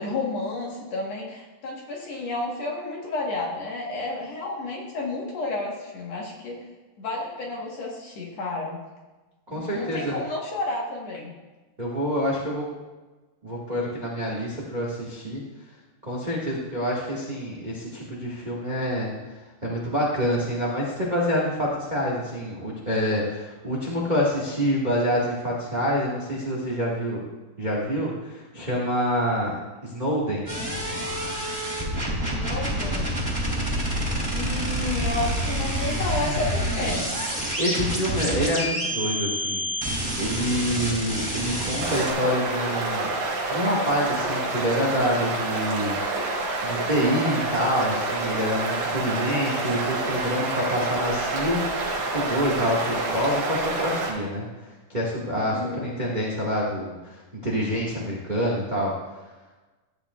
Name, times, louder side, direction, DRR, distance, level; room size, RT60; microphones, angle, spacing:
voice 1, 0.0-6.6 7.0-8.8 9.5-11.3 32.3-33.2 34.3-37.1 55.3-55.9, left 2 dB, 55° left, -2 dB, 2.2 m, -31 dB
voice 2, 9.5-10.2 11.8-12.7 13.4-15.4 16.0-19.1 19.6-27.2 27.6-29.5 29.8-30.5 34.2-34.4 37.6-39.9 40.2-43.1 43.5-46.0 46.6-51.6 52.1-54.4 54.9-58.9, equal, 35° right, -4 dB, 0.7 m, -27 dB
sound 1, 30.5-42.1, equal, 5° right, 2.4 m, -27 dB
sound 2, 41.8-54.1, right 2 dB, 80° right, 3.4 m, -28 dB
14.5 x 8.8 x 2.4 m, 1.2 s
omnidirectional pair, 4.0 m